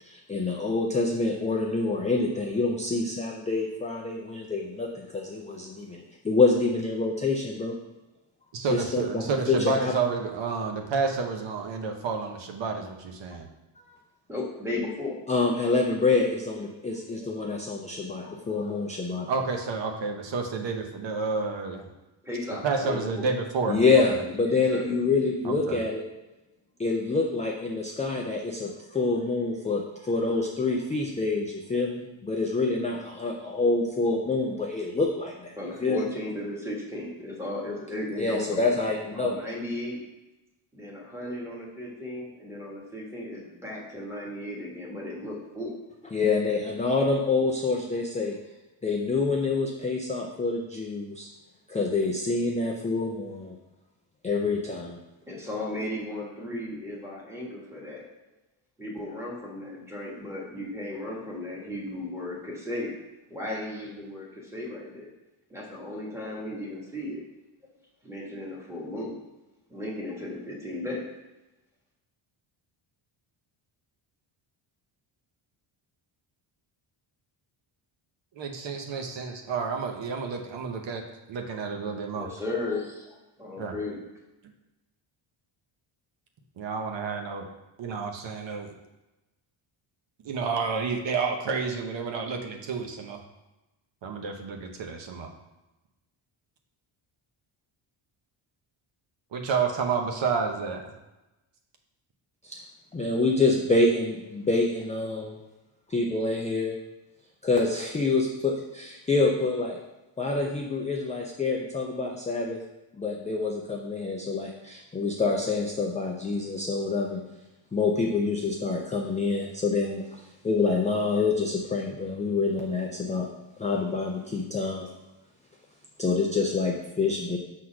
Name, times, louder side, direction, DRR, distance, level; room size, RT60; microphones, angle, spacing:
voice 1, 0.0-7.8 8.7-9.9 13.8-13.9 15.3-19.3 23.7-26.0 26.8-35.5 35.8-36.0 38.2-39.4 46.1-48.4 48.8-51.3 51.7-53.6 54.2-55.0 102.4-102.6 102.9-105.4 105.9-106.8 107.4-109.8 110.2-112.6 113.0-117.2 117.7-123.3 123.6-124.9 126.0-127.4, left 3 dB, 15° left, 0 dB, 0.4 m, -27 dB
voice 2, 8.5-13.5 19.3-21.9 22.6-23.8 24.1-24.2 25.4-25.8 78.3-82.3 83.6-83.7 86.6-87.5 87.8-88.7 90.2-93.2 94.0-95.3 99.3-100.9, right 4 dB, 60° right, 4 dB, 0.9 m, -30 dB
voice 3, 14.3-15.2 22.2-23.3 24.2-24.9 35.6-38.8 39.1-40.0 40.7-45.8 55.3-58.1 58.8-62.9 63.3-65.1 65.5-67.2 68.0-69.2 69.7-71.0 82.1-84.0, left 1 dB, 5° right, -3 dB, 1.4 m, -35 dB
6.3 x 4.0 x 5.7 m, 1.0 s
cardioid pair, 165°, 50 cm